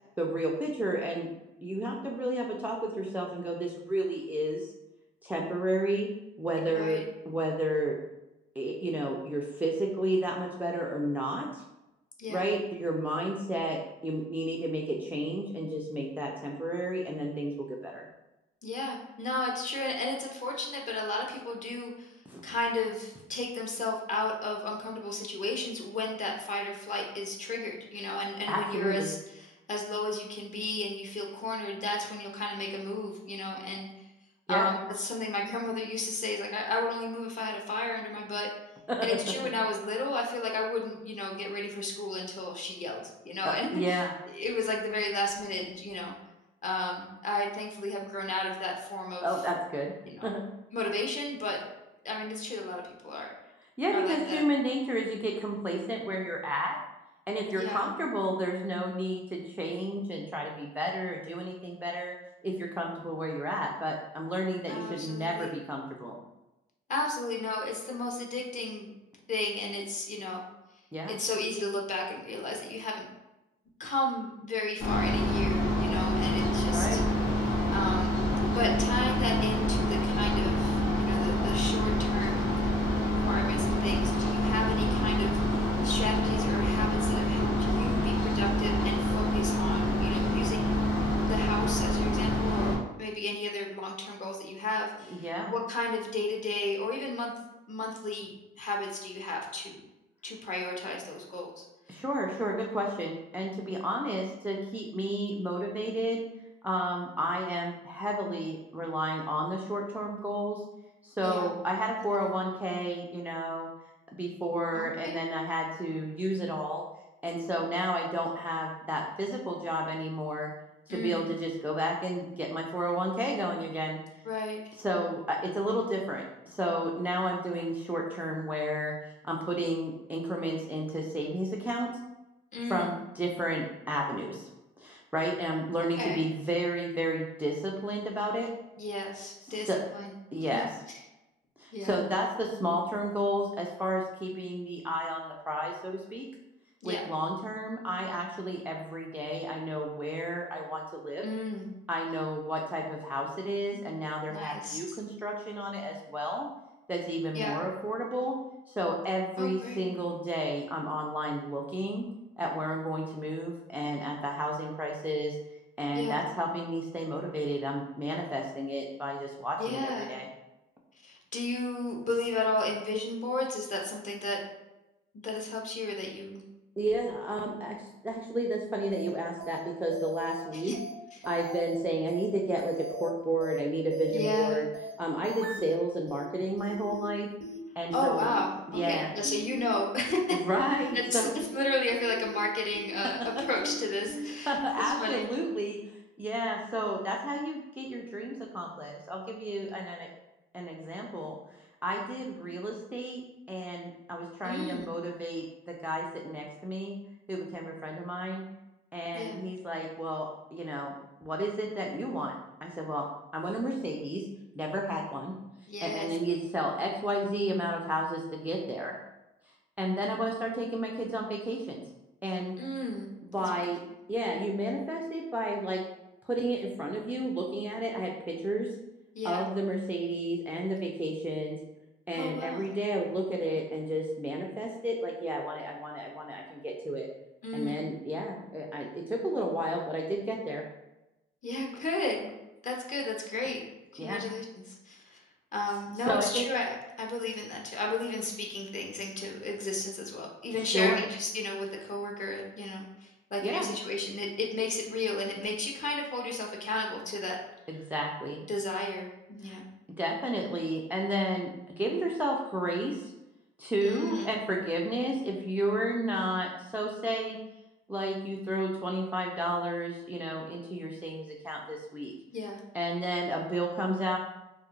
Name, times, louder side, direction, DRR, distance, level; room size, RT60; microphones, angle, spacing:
voice 1, 0.2-1.3 1.6-4.7 5.2-6.1 6.4-8.0 8.6-11.6 12.3-18.1 22.3-22.4 28.5-29.1 34.5-34.7 38.9-39.2 43.4-44.1 49.2-49.9 50.2-50.4 53.8-56.8 57.3-62.1 62.4-66.2 70.9-71.2 76.7-77.0 95.1-95.5 101.9-106.2 106.6-110.6 111.0-113.7 114.1-116.8 117.2-120.5 120.9-124.0 124.8-129.0 129.2-131.9 132.7-134.5 134.8-138.5 139.4-139.8 140.3-140.7 141.6-146.3 146.8-151.3 151.9-156.5 156.9-158.4 158.7-162.0 162.4-165.4 165.8-170.3 176.8-180.7 181.2-184.7 185.0-187.3 187.8-188.2 188.7-189.1 190.3-191.3 193.4-193.5 194.5-195.8 196.2-200.1 200.5-201.4 201.8-203.2 203.5-207.0 207.3-208.4 208.9-213.1 213.3-214.3 214.6-215.3 215.8-219.0 219.8-221.8 222.2-222.5 223.3-223.8 224.1-225.8 226.3-228.7 229.2-231.6 232.1-237.1 237.5-240.6 244.0-244.2 246.1-246.5 250.5-251.0 253.4-253.7 257.7-258.4 259.4-259.6 260.0-261.5 261.8-263.1 263.6-267.4 267.9-272.1 272.7-274.2, right 1 dB, 10° right, -2 dB, 0.3 m, -32 dB
voice 2, 6.7-7.0 12.2-12.4 18.6-22.1 22.4-34.1 34.5-38.5 39.0-44.1 44.3-46.1 46.6-49.2 50.0-50.3 50.7-51.6 52.0-53.3 53.9-54.4 57.5-57.9 64.7-65.5 66.9-68.9 69.3-70.4 71.1-73.1 73.8-77.0 77.4-78.2 78.5-90.7 91.2-97.3 97.7-99.8 100.2-102.0 111.2-111.5 112.2-112.3 114.7-115.2 120.9-121.3 124.2-124.7 132.5-132.9 136.0-136.2 138.8-140.1 141.7-142.0 146.8-147.0 151.2-151.7 153.7-153.8 154.3-154.9 157.3-157.5 159.4-159.9 165.9-166.2 169.6-170.1 171.0-174.4 175.1-176.4 180.5-180.8 184.1-184.6 187.9-190.2 190.9-191.3 191.5-193.2 193.5-195.3 204.4-204.9 209.1-209.4 215.7-216.1 222.6-223.1 229.1-229.4 232.1-232.7 237.4-237.8 241.4-242.3 242.6-243.6 243.9-245.2 245.5-257.4 258.5-259.6 263.8-264.3 272.3-272.6, left 2 dB, 40° left, 1 dB, 0.6 m, -33 dB
sound 1, 74.8-92.8, left 1 dB, 80° left, 0.7 m, -27 dB
sound 2, 178.9-179.1 179.4-179.6 179.9-180.4 180.7-180.9 181.2-181.7 182.1-182.2 182.6-183.1 183.4-183.6 183.9-184.4 184.7-184.9 185.2-185.7 186.1-186.2 186.6-187.1 187.4-187.6 187.9-188.4 188.7-188.9 189.2-189.7 190.1-190.2 190.6-191.1 191.4-191.6 191.9-192.4 192.7-192.9 193.2-193.7 194.1-194.2 194.6-194.9, equal, 60° right, 0.6 m, -39 dB
2.3 x 2.0 x 2.9 m, 0.94 s
cardioid pair, 90°, 20 cm